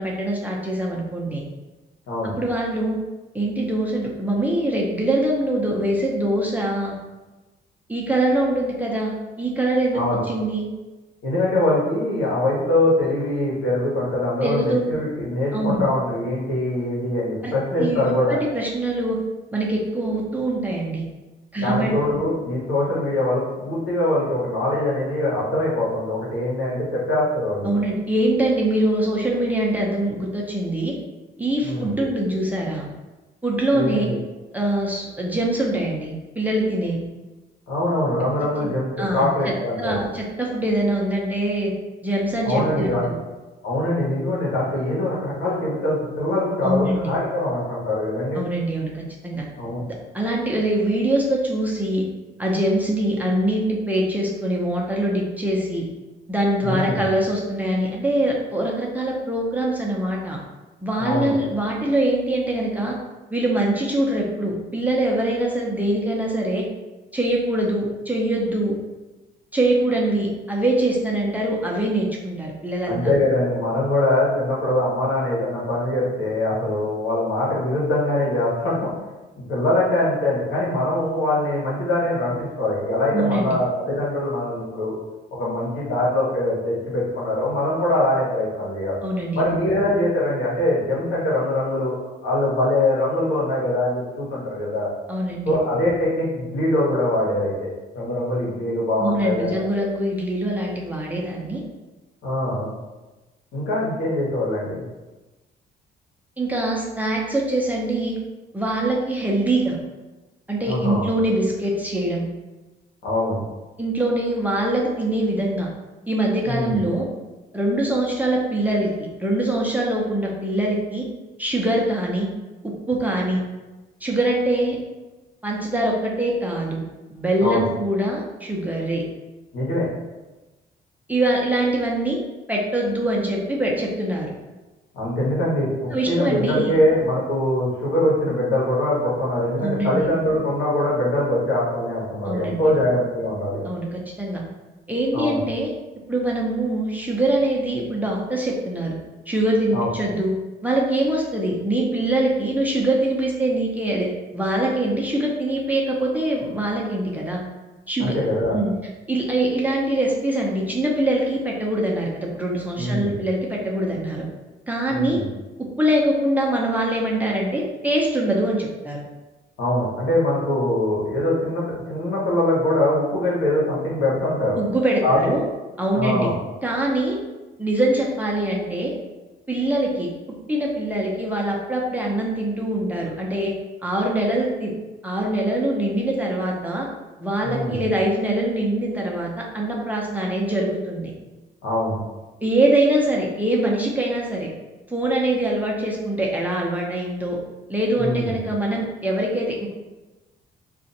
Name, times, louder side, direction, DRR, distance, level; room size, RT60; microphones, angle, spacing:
voice 1, 0.0-1.4 2.2-3.0 3.3-6.9 7.9-10.7 14.4-14.8 15.5-15.8 17.4-17.5 17.8-19.2 19.5-21.1 21.5-21.9 27.6-30.9 31.4-32.9 33.4-34.0 34.5-37.0 39.0-39.5 39.8-41.7 42.0-43.1 46.6-47.2 48.3-49.4 49.8-52.0 52.4-55.8 56.3-60.4 60.8-62.9 63.3-66.7 67.1-68.7 69.5-73.1 83.1-83.6 89.0-89.6 95.1-95.6 99.0-101.6 106.4-108.2 108.5-109.8 110.5-112.3 113.8-115.7 116.1-117.0 117.5-121.0 121.4-122.3 122.6-123.4 124.0-124.8 125.4-126.8 127.1-129.0 131.1-132.2 132.5-134.3 135.9-136.7 139.6-140.1 142.3-142.8 143.6-144.4 144.9-145.7 146.1-148.9 149.3-150.3 150.6-154.1 154.3-157.4 157.9-158.1 158.5-158.7 159.1-164.2 164.7-165.2 165.8-169.0 174.6-175.4 175.8-176.3 176.6-177.2 177.6-178.9 179.5-180.1 180.5-183.5 183.8-184.7 185.0-186.9 187.2-191.1 192.4-194.5 194.9-197.4 197.7-199.7, right 1 dB, 10° right, -3 dB, 0.7 m, -23 dB
voice 2, 11.2-18.4 21.6-27.7 31.6-31.9 33.7-34.2 37.7-40.0 42.4-43.1 43.6-48.4 49.6-49.8 56.6-57.0 61.0-61.3 72.8-78.9 79.4-84.9 85.3-89.0 89.3-92.0 92.2-94.9 95.4-97.7 97.9-99.6 102.2-102.7 103.5-104.8 110.6-111.0 113.0-113.4 116.5-116.8 127.4-127.7 129.5-129.9 134.9-143.6 145.1-145.4 149.7-149.9 158.0-158.6 162.8-163.1 164.9-165.2 169.6-174.6 175.0-175.3 175.9-176.4 187.4-187.8 191.6-192.0 198.0-198.3, left 1 dB, 90° left, -6 dB, 1.2 m, -23 dB
2.5 x 2.4 x 4.0 m, 1.1 s
cardioid pair, 90°, 20 cm